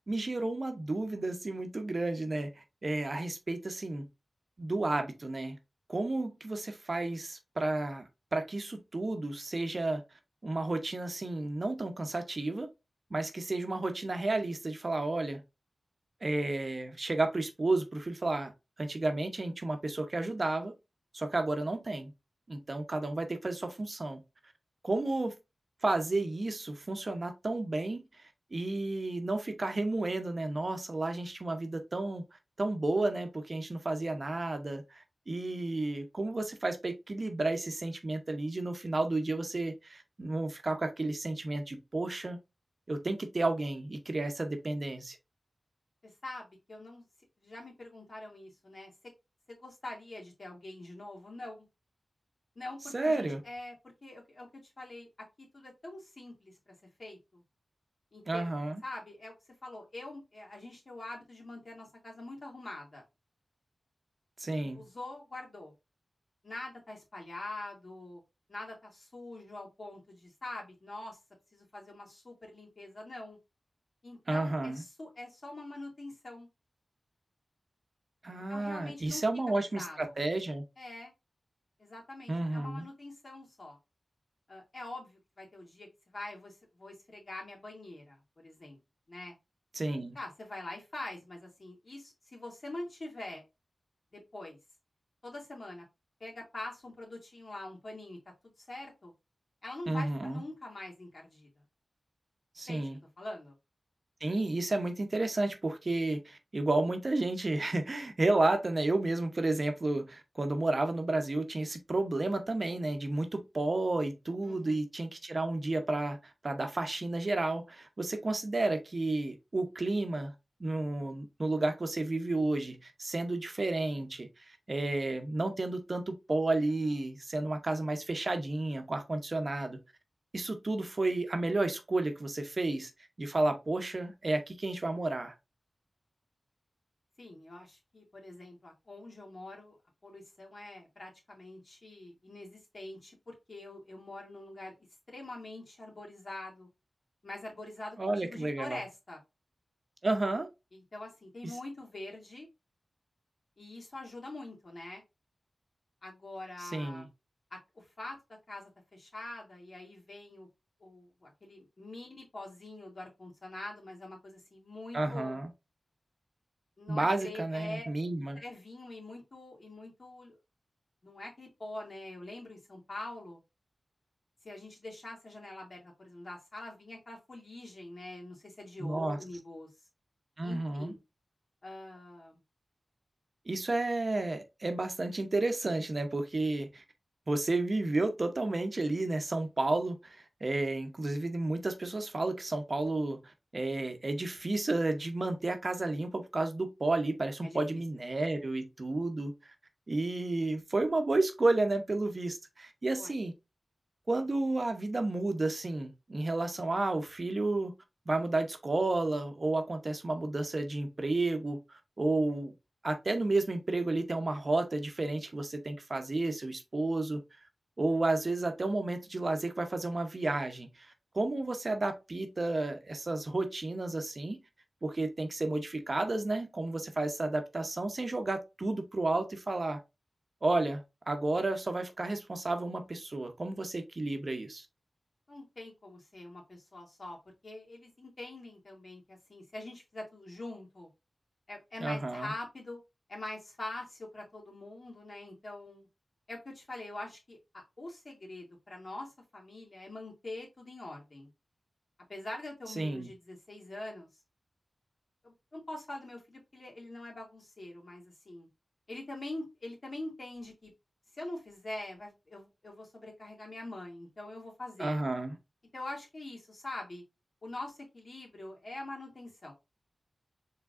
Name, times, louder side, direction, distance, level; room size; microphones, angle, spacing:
voice 1, 0.1-4.0 4.6-5.6 5.9-10.0 10.4-12.7 13.1-15.4 16.2-18.5 18.8-20.7 21.1-22.1 22.5-24.2 24.8-25.3 25.8-28.0 28.5-32.2 32.6-42.4 42.9-45.2 52.9-53.4 58.3-58.8 64.4-64.8 74.3-74.8 78.2-80.6 82.3-82.9 89.7-90.2 99.9-100.4 102.6-103.0 104.2-120.3 120.6-129.8 130.3-132.9 133.2-135.3 148.0-148.8 150.0-150.5 151.4-151.5 156.6-157.1 164.9-165.5 166.9-168.4 178.8-179.2 180.4-180.9 183.5-186.8 187.3-199.3 199.9-203.3 204.1-207.7 208.1-212.5 212.8-217.2 217.8-224.4 224.8-229.8 230.4-234.7 241.8-242.3 252.8-253.1 264.8-265.4, right 2 dB, 55° right, 0.8 m, -32 dB
voice 2, 46.0-47.1 47.4-48.9 49.5-51.7 52.6-53.7 54.0-55.1 55.4-57.4 58.1-58.5 58.8-59.3 59.6-63.0 64.7-65.7 66.4-68.2 68.5-71.2 71.5-73.4 74.0-76.5 78.5-79.2 79.6-80.1 80.8-81.1 81.8-83.8 84.5-88.8 89.1-89.3 90.1-93.4 94.1-94.6 95.2-95.8 96.2-98.2 98.6-99.1 99.6-101.5 102.7-102.9 103.2-103.5 114.4-114.8 137.2-139.8 140.0-144.7 145.1-146.7 147.2-149.2 150.7-152.5 153.6-155.0 156.0-157.1 157.5-158.2 158.5-160.5 160.8-165.4 166.8-167.9 168.3-170.4 171.0-173.4 174.4-179.7 180.4-181.0 181.6-182.4 197.4-197.6 203.0-203.2 235.3-237.2 237.4-240.9 241.5-242.8 243.1-245.9 246.3-251.3 252.1-254.1 255.2-258.5 258.9-260.7 261.1-265.0 265.7-267.0 267.4-269.5, left 2 dB, 60° left, 2.2 m, -44 dB
4.7 x 3.3 x 2.5 m
cardioid pair, 45°, 0 cm